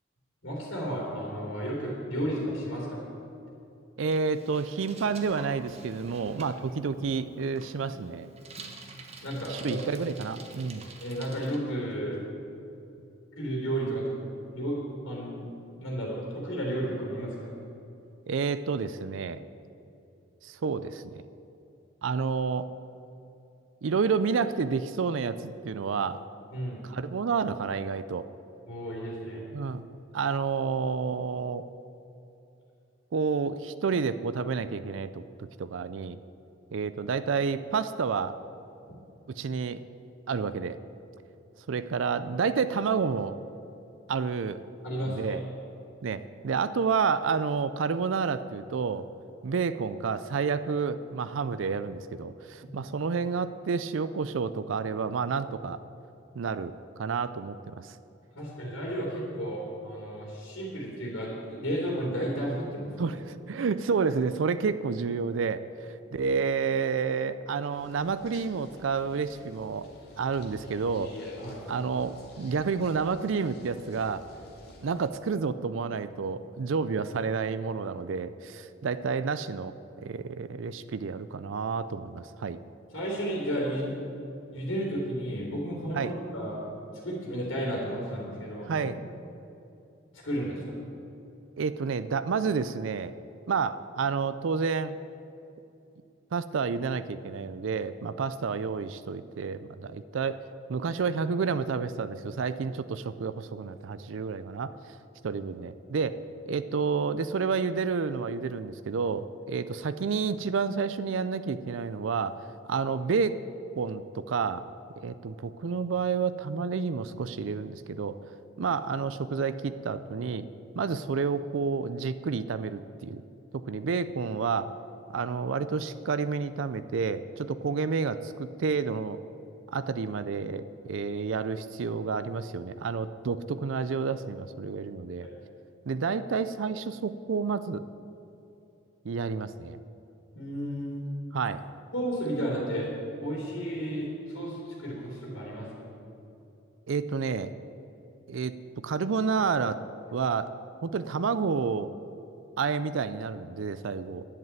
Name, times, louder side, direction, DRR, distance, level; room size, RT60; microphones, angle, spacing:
voice 1, 0.4-3.0 9.2-9.8 11.0-12.2 13.4-14.1 14.5-15.3 15.8-17.5 26.5-26.8 28.7-29.4 44.8-45.4 52.6-52.8 58.3-62.9 71.4-71.7 82.9-84.0 84.5-86.6 87.0-88.9 90.1-90.8 135.2-135.3 140.3-140.9 141.9-142.9 143.2-145.9, equal, 90° left, -3 dB, 3.3 m, -33 dB
voice 2, 4.0-8.3 9.5-10.9 18.3-19.4 20.4-21.0 22.0-22.7 23.8-26.2 26.8-28.2 29.5-29.8 30.1-31.6 33.1-36.2 36.7-38.4 39.3-39.8 40.3-40.8 41.7-43.3 44.1-44.6 45.0-45.4 46.0-49.0 49.4-55.8 56.4-56.7 57.0-58.0 63.0-69.9 70.2-71.1 71.7-74.2 74.8-79.7 80.0-82.6 85.9-86.1 88.7-89.0 91.6-93.1 93.5-94.9 96.3-100.4 100.7-104.7 105.2-106.2 106.5-112.3 112.7-113.4 113.8-114.6 115.0-118.2 118.6-120.5 120.7-123.2 123.5-124.7 125.1-129.2 129.7-135.3 135.9-137.8 139.0-139.8 141.3-141.6 146.9-147.5 148.3-148.6 148.8-149.8 150.1-150.5 150.8-151.9 152.6-154.2, right 5 dB, 80° right, 13 dB, 0.4 m, -30 dB
Bicycle, 4.1-11.6, right 4 dB, 35° right, 1.2 m, -48 dB
sound 1, 67.7-75.1, left 1 dB, 55° left, 2.2 m, -49 dB
11.0 x 8.0 x 9.1 m, 2.8 s
head